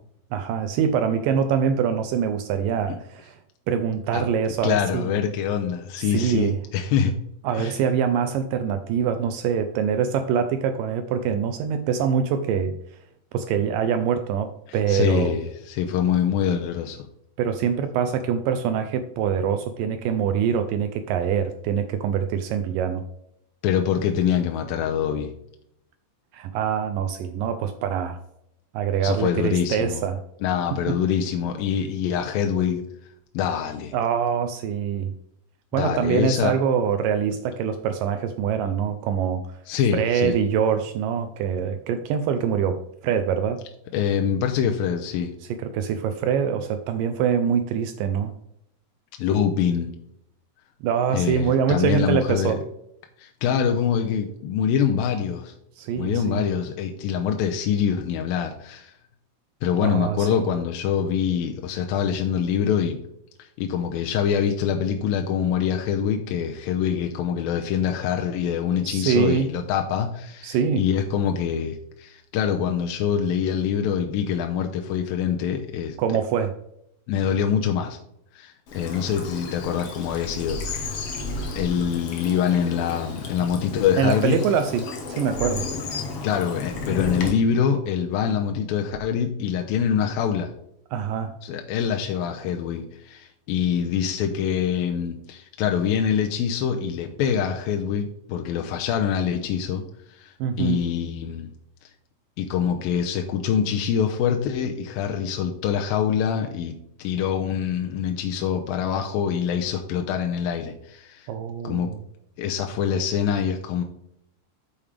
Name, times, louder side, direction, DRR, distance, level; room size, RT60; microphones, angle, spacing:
voice 1, 0.3-3.4 3.7-5.1 6.0-6.6 7.4-12.8 13.3-15.4 17.4-23.0 26.3-28.2 28.7-30.2 30.7-31.0 33.9-35.1 35.7-39.6 39.9-43.6 45.5-48.3 50.8-52.6 55.8-56.4 59.8-60.5 68.8-69.5 70.4-70.8 76.0-76.5 84.0-85.6 90.9-91.4 100.4-100.8 111.3-112.0, right 7 dB, 80° right, 9 dB, 2.0 m, -24 dB
voice 2, 4.6-7.1 7.5-7.8 14.9-17.1 23.6-25.3 29.0-30.0 30.4-32.8 33.3-33.9 35.8-36.6 39.7-40.4 43.9-45.3 49.2-49.9 51.1-52.6 53.2-55.5 56.0-58.9 59.6-63.0 63.4-76.2 77.1-78.0 78.3-80.9 81.6-84.4 86.2-90.5 91.4-101.5 101.8-101.9 102.4-111.3 111.6-111.9 112.4-113.8, left 8 dB, 80° left, 4 dB, 2.4 m, -25 dB
Bird vocalization bird call bird song / Stream, 78.7-87.3, left 3 dB, 60° left, 1.6 m, -33 dB
8.6 x 7.2 x 3.4 m, 0.76 s
omnidirectional pair, 4.3 m